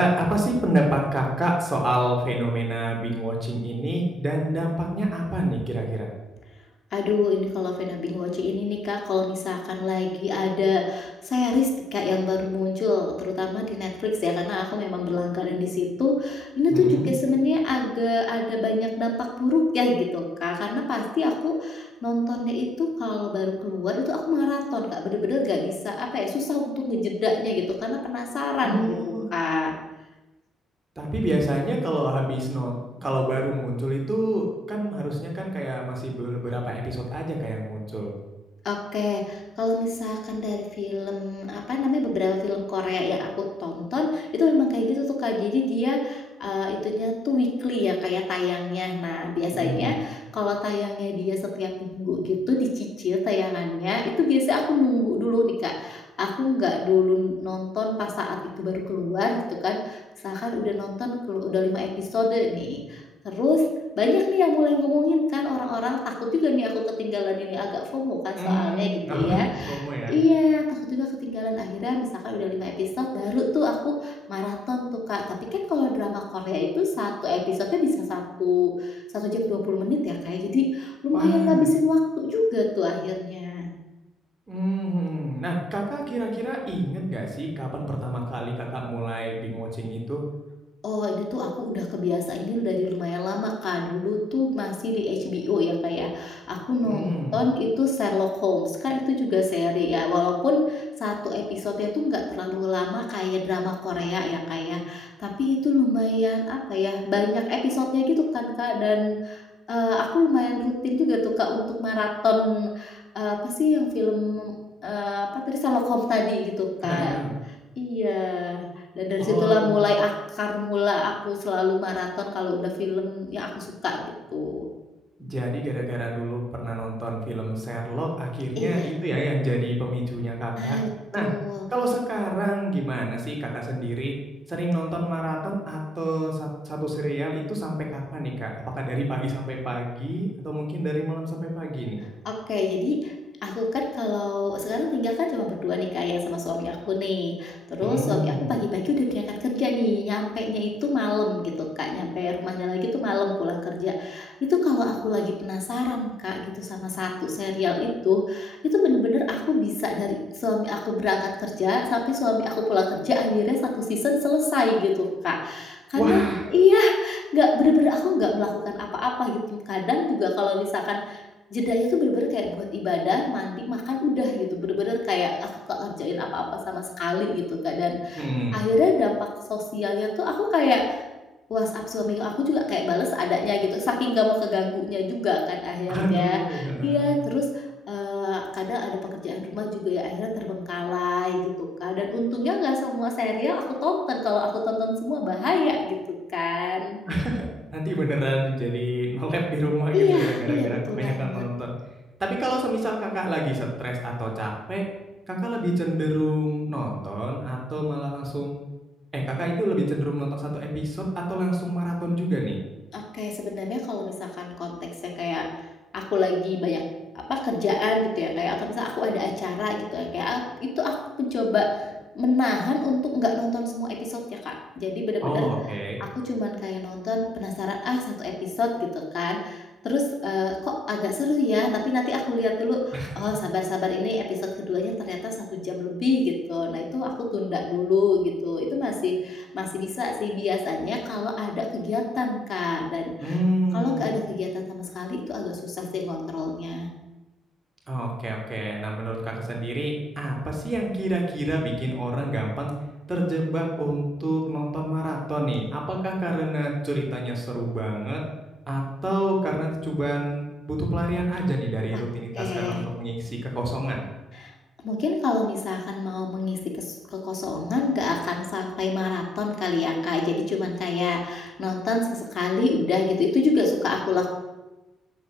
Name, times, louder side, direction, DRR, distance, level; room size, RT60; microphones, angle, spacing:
voice 1, 0.0-6.1 16.7-17.1 28.6-29.3 31.0-32.7 33.0-38.1 49.5-50.0 68.4-70.2 81.1-81.6 84.5-90.2 96.8-97.4 116.8-117.3 119.2-119.8 125.2-130.8 131.1-131.3 131.7-134.1 134.5-142.1 147.8-148.5 165.9-166.4 178.2-178.6 185.9-187.1 197.1-201.7 202.2-204.8 205.3-208.6 209.1-212.6 225.2-226.0 232.9-233.3 243.2-244.1 247.9-252.7 253.1-258.2 258.7-264.1, right 1 dB, 25° right, 0 dB, 2.8 m, -27 dB
voice 2, 6.9-29.0 29.3-29.8 38.6-63.7 64.0-69.8 70.1-83.7 90.8-114.6 114.8-117.2 117.8-124.7 128.6-128.9 130.6-130.9 131.2-131.7 142.2-143.1 143.4-181.0 181.5-191.5 191.8-196.0 196.3-197.0 199.9-201.4 212.9-215.6 215.9-216.8 217.1-225.5 226.0-243.4 243.7-246.9 261.9-262.0 262.3-262.8 264.3-264.5 264.8-274.3, left 3 dB, 55° left, 0 dB, 2.1 m, -26 dB
7.9 x 7.7 x 6.1 m, 1.1 s
cardioid pair, 90°, 0 cm